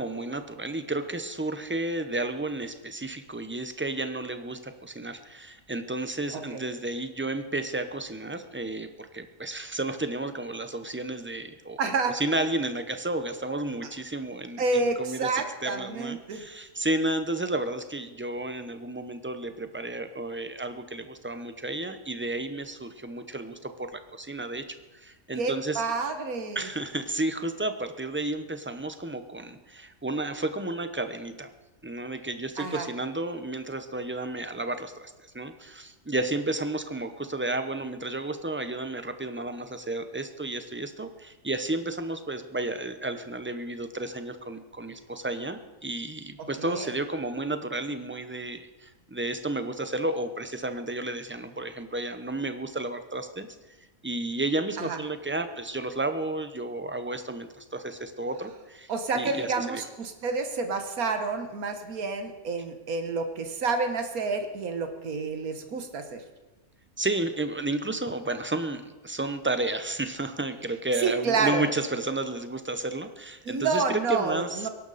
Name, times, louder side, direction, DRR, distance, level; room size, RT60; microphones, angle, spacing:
voice 1, 0.0-11.8 12.1-24.7 24.9-25.8 26.5-31.5 31.8-53.5 54.0-59.8 67.0-74.7, right 2 dB, 10° right, 8 dB, 0.7 m, -32 dB
voice 2, 6.3-6.6 11.8-12.2 14.6-16.4 25.4-26.7 32.6-32.9 46.4-46.9 54.8-55.0 58.9-66.2 71.0-71.7 73.5-74.7, right 4 dB, 85° right, 6 dB, 1.8 m, -29 dB
22.5 x 11.5 x 4.2 m, 1.1 s
omnidirectional pair, 1.5 m